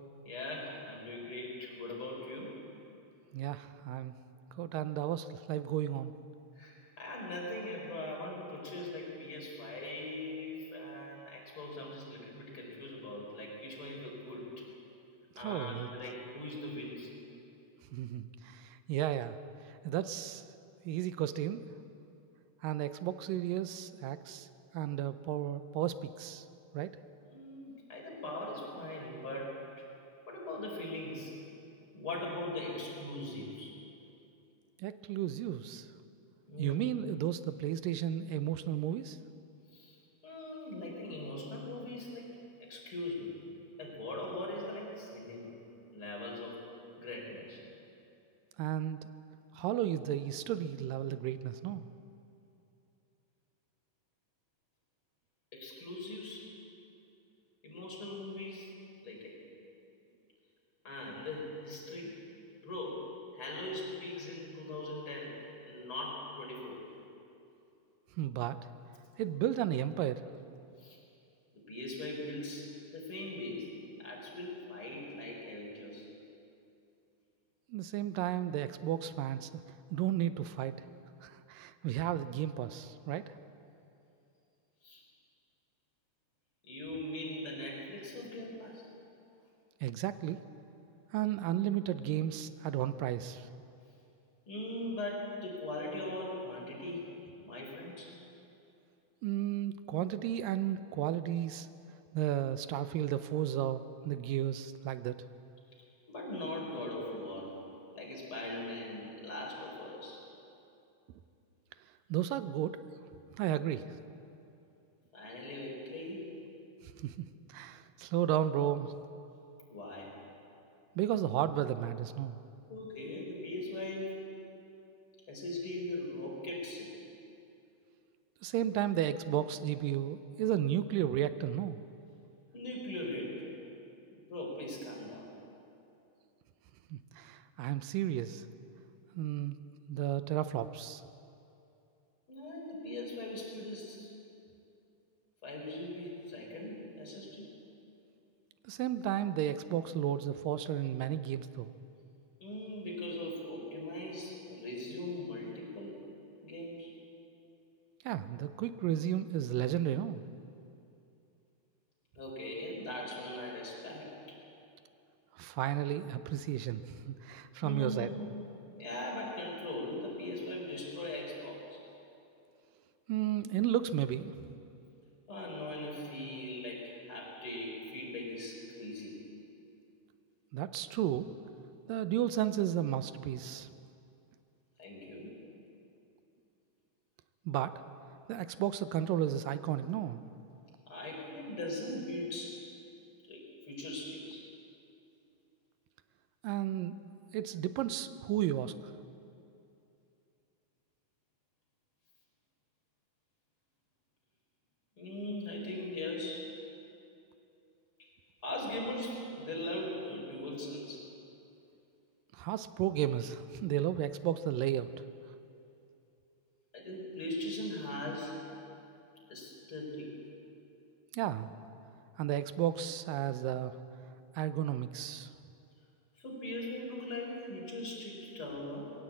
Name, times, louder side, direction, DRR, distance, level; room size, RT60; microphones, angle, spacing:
voice 1, 0.3-2.6 6.6-14.7 15.4-17.1 27.2-29.9 30.3-31.3 31.9-33.7 36.5-36.9 39.7-40.0 40.2-42.3 42.6-43.4 43.8-45.5 45.9-46.6 47.0-47.6 55.5-56.5 57.6-58.7 59.0-59.4 60.8-62.2 62.6-65.4 65.7-66.8 70.8-71.0 71.7-72.7 72.9-73.7 74.0-76.1 84.8-85.0 86.7-88.9 94.5-97.0 97.4-98.1 106.1-107.5 107.9-110.2 115.1-116.3 119.7-120.1 122.7-124.2 125.3-126.9 132.5-133.5 134.1-135.3 142.3-144.1 145.4-147.5 152.4-155.9 156.4-156.9 162.1-164.1 167.6-168.3 168.8-171.8 175.3-179.2 184.8-185.3 190.9-192.6 193.3-193.4 193.7-194.4 205.0-206.5 208.4-211.0 216.7-218.4 219.3-220.1 226.2-228.9, left 1 dB, 35° left, -2 dB, 5.3 m, -40 dB
voice 2, 3.3-4.1 4.6-6.1 15.4-15.9 17.9-19.4 19.8-20.4 20.9-21.7 22.6-24.5 24.7-26.4 26.7-26.9 34.8-35.9 36.6-39.2 48.6-49.0 49.5-51.9 68.2-68.6 69.2-70.2 77.7-79.5 79.9-80.7 81.2-83.2 89.8-90.4 91.1-93.4 99.2-101.7 102.1-105.2 112.1-112.8 113.4-113.8 117.0-118.9 121.0-122.4 128.4-131.8 136.9-138.4 139.1-139.6 139.9-141.0 148.6-151.7 158.1-160.2 165.4-168.1 173.1-174.3 180.5-181.3 181.9-183.7 187.5-187.7 188.3-190.3 196.4-197.0 197.3-198.9 212.3-214.9 221.1-221.5 222.2-223.7 224.4-225.3, right 11 dB, 80° right, 12 dB, 2.3 m, -33 dB
21.0 x 17.0 x 8.5 m, 2.7 s
omnidirectional pair, 4.1 m